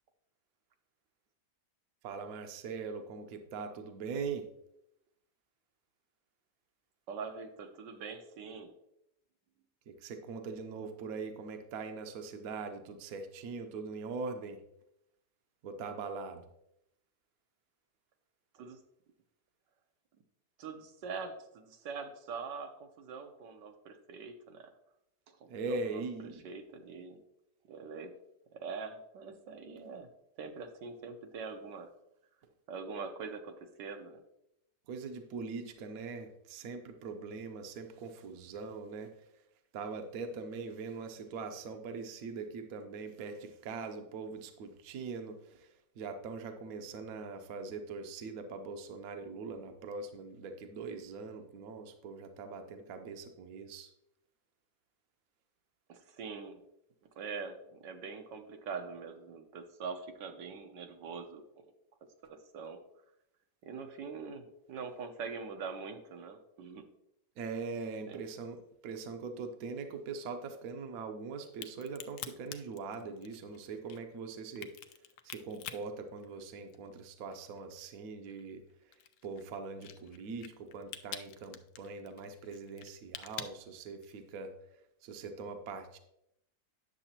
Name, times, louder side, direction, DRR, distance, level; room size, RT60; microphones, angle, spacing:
voice 1, 2.0-4.5 9.9-14.6 15.6-16.5 25.5-26.5 34.9-39.1 39.7-53.9 67.4-68.6 68.8-74.7 75.2-78.6 79.2-84.5 85.0-86.0, right 4 dB, 65° right, 7 dB, 1.1 m, -42 dB
voice 2, 7.1-8.7 18.5-18.8 20.6-24.7 25.4-26.0 26.4-27.2 27.7-28.1 28.5-30.1 30.4-31.9 32.7-34.2 55.9-56.6 57.2-61.4 62.2-62.8 63.6-66.8 68.1-68.2, right 5 dB, 85° right, 6 dB, 1.5 m, -43 dB
Crack, 71.5-77.0 77.3-84.3, left 10 dB, 75° left, 0.7 m, -47 dB
9.9 x 6.8 x 2.8 m, 0.81 s
omnidirectional pair, 1.8 m